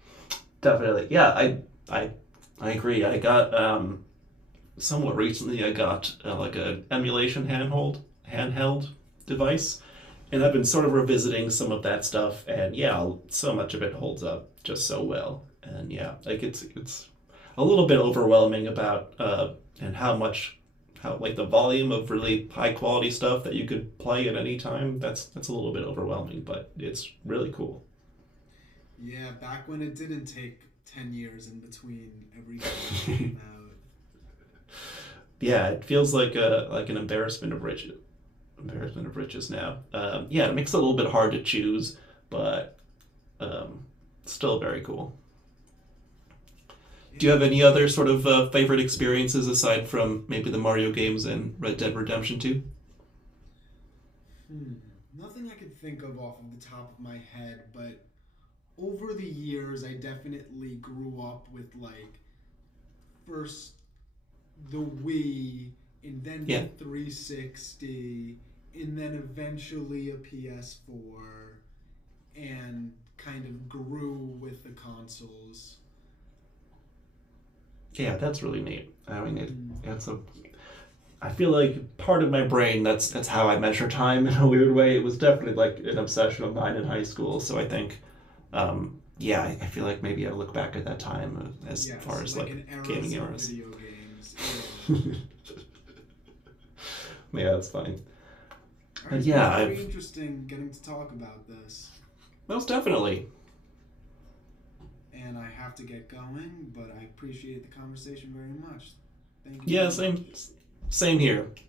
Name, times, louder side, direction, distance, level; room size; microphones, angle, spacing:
voice 1, 0.6-1.6 1.9-2.1 2.6-4.0 4.8-8.0 8.3-8.9 9.3-14.4 14.6-15.4 15.6-17.1 17.4-19.5 19.8-20.5 21.0-27.8 32.6-33.3 34.7-37.8 38.6-41.9 42.3-42.6 43.4-43.8 44.3-45.1 47.2-52.6 66.5-66.7 77.9-78.8 79.1-80.2 80.6-80.8 81.2-88.0 88.5-88.9 89.2-92.5 92.9-93.5 94.4-95.5 96.8-97.9 99.1-99.7 102.5-103.2 109.7-110.4 110.9-111.5, right 1 dB, 5° right, 0.7 m, -26 dB
voice 2, 29.0-30.6 30.9-33.7 47.1-47.6 54.5-58.0 58.8-62.1 63.3-63.7 64.6-68.4 68.7-71.6 72.3-75.7 79.3-79.9 91.7-94.9 99.0-101.9 105.1-108.9 109.4-110.3, left 1 dB, 40° left, 1.3 m, -39 dB
5.5 x 3.1 x 2.4 m
head